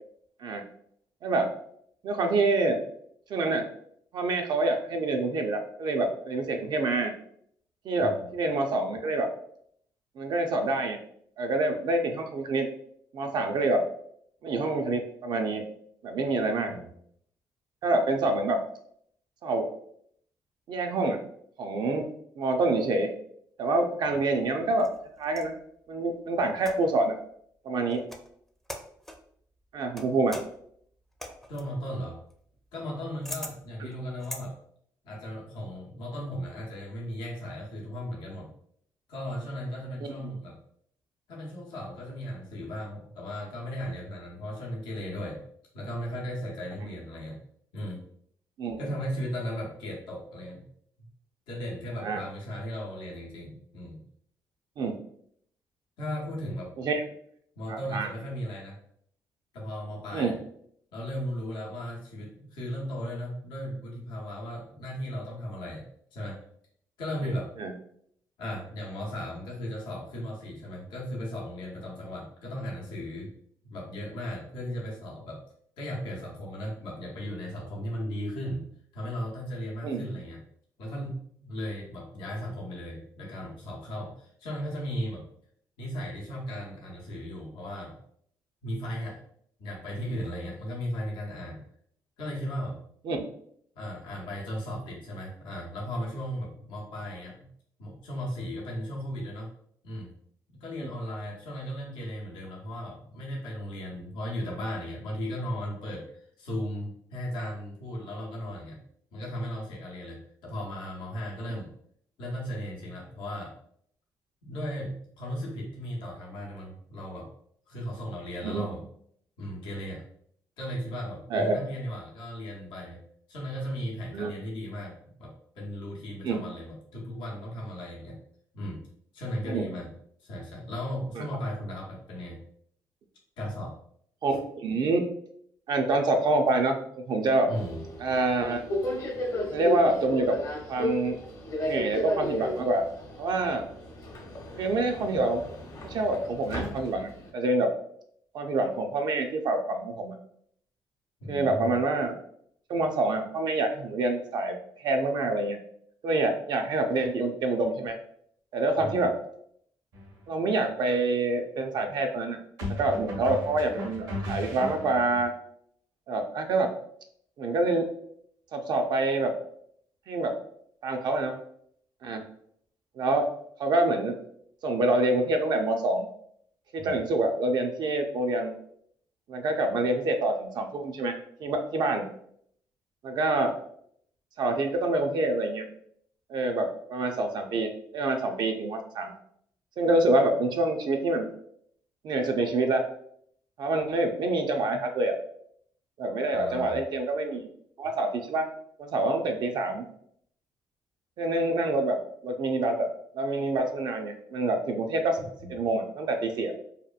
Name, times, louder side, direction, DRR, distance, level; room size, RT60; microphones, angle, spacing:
voice 1, 1.2-1.5 2.0-2.8 3.3-3.7 4.1-7.1 7.9-9.3 10.2-11.0 11.4-12.7 13.1-13.8 14.4-15.6 16.0-16.7 17.8-18.6 19.4-19.7 20.7-21.2 21.6-22.0 22.4-23.1 23.6-24.9 25.2-25.5 25.9-27.1 27.6-28.0 29.7-30.4 40.0-40.1 48.6-48.8 52.0-52.2 54.8-55.0 56.8-57.0 57.7-58.1 60.1-60.3 67.2-67.3 67.6-67.7 79.8-80.0 93.1-93.3 118.4-118.7 121.3-121.6 124.1-124.4 126.2-126.4 129.5-129.7 131.2-131.3 134.2-135.0 135.7-137.5 138.0-138.6 139.5-140.4 140.7-141.2 141.6-142.8 143.2-143.6 144.6-145.4 145.8-147.7 148.3-150.1 151.3-152.2 152.7-155.6 156.0-158.0 158.5-159.1 160.3-162.4 162.7-165.3 166.1-166.7 167.4-167.9 168.5-169.3 170.1-170.4 170.8-171.4 172.0-172.2 173.0-173.3 173.6-174.2 174.6-176.1 176.7-178.5 179.3-181.1 181.4-182.1 183.0-183.5 184.4-185.6 186.3-189.1 189.8-191.3 192.0-192.9 193.6-195.1 196.0-197.4 197.8-198.5 198.8-199.8 201.2-202.9 203.2-205.2 205.5-206.5, right 2 dB, 65° right, 4 dB, 0.4 m, -26 dB
voice 2, 8.0-8.3 16.7-16.9 31.5-32.2 32.7-34.6 35.0-38.5 39.1-40.6 41.3-45.4 45.7-47.4 47.7-48.0 48.8-50.7 51.5-54.0 56.0-56.7 57.6-58.8 59.5-60.4 60.9-66.4 67.0-67.5 68.4-73.3 73.6-75.4 75.8-80.4 80.8-85.2 85.8-88.0 88.6-89.2 89.6-91.6 92.2-92.8 93.8-97.5 97.8-99.5 99.8-100.1 100.5-108.8 109.1-111.7 112.2-113.6 114.4-117.3 117.7-118.8 119.4-120.0 120.6-123.0 123.3-128.2 128.5-128.8 129.1-129.9 130.2-132.4 133.4-133.8 137.5-137.8 151.2-151.8 158.8-159.0 176.8-176.9 196.3-196.8 205.4-205.5, equal, 85° left, -3 dB, 0.6 m, -36 dB
sound 1, 24.2-25.6 26.6-27.1 27.9-28.3 28.6-29.3 30.0-34.5, equal, 5° left, 0.4 m, -43 dB
Subway metro underground, 137.6-147.3, left 1 dB, 55° left, 0.8 m, -34 dB
sound 2, 159.9-160.2 162.6-165.3, left 1 dB, 85° right, 1.0 m, -35 dB
2.8 x 2.2 x 2.4 m, 0.66 s
cardioid pair, 75°, 8 cm